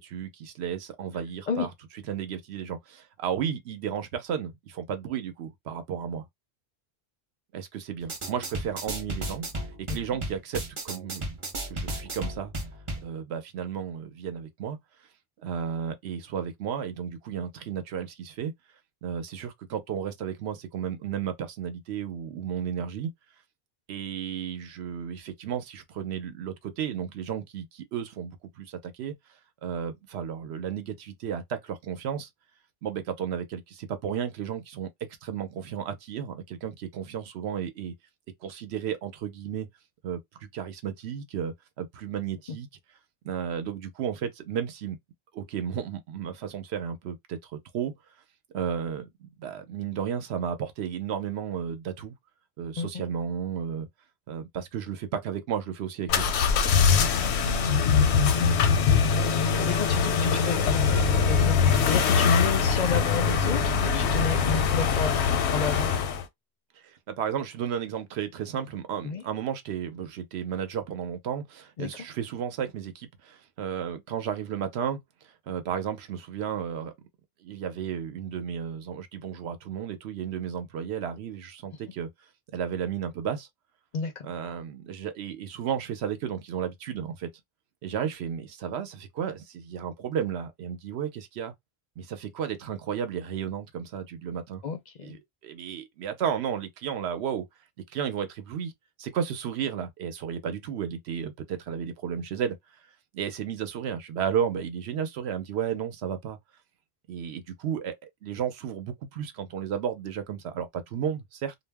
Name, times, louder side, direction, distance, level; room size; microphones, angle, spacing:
voice 1, 0.0-1.7 2.0-6.2 7.5-9.5 9.9-11.3 11.7-12.5 13.0-14.8 15.4-18.5 19.0-23.1 23.9-29.1 29.6-32.3 32.8-34.9 35.2-37.9 38.4-39.7 40.0-40.2 40.5-42.7 43.2-45.0 45.3-47.9 48.5-52.1 52.6-53.9 54.3-56.3 66.8-75.0 75.5-76.9 77.4-82.1 82.5-83.5 84.2-87.3 87.8-91.5 92.0-94.6 95.0-97.5 97.9-98.7 99.0-102.6 103.1-106.4 107.1-108.0 108.2-111.5, right 8 dB, 80° right, 0.9 m, -33 dB
sound 1, 8.0-13.1, right 1 dB, 35° right, 0.6 m, -35 dB
sound 2, 56.1-66.2, left 6 dB, 90° left, 0.8 m, -23 dB
voice 2, 59.7-61.6 61.9-65.9 69.0-69.2 71.8-71.9 83.9-84.3 94.6-95.2, left 5 dB, 55° left, 0.5 m, -31 dB
2.3 x 2.0 x 3.4 m
omnidirectional pair, 1.1 m